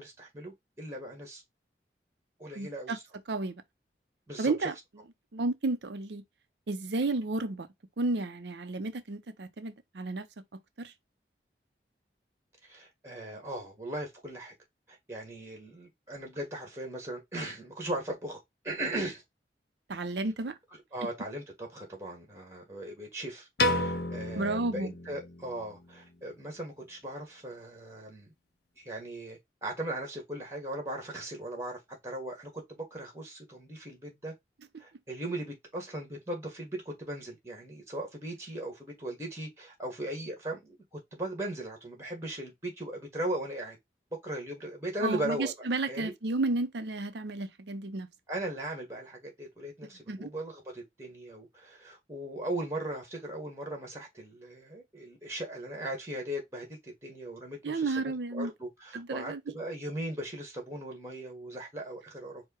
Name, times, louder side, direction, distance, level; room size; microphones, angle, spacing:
voice 1, 0.0-1.4 2.4-2.9 4.3-4.7 12.7-14.5 14.9-18.4 18.6-19.2 20.9-28.3 28.8-34.3 34.8-43.8 44.1-45.5 45.9-46.1 48.3-62.5, right 1 dB, 15° right, 1.5 m, -38 dB
voice 2, 2.6-3.0 3.3-3.6 4.4-4.7 5.3-6.2 6.7-7.7 8.0-10.3 10.8-10.9 19.9-20.6 24.4-24.9 45.0-48.1 50.1-50.3 57.6-58.5 58.9-59.5, right 3 dB, 75° right, 0.6 m, -32 dB
Piano, 23.6-25.9, left 2 dB, 65° left, 0.8 m, -31 dB
4.7 x 2.2 x 4.4 m
head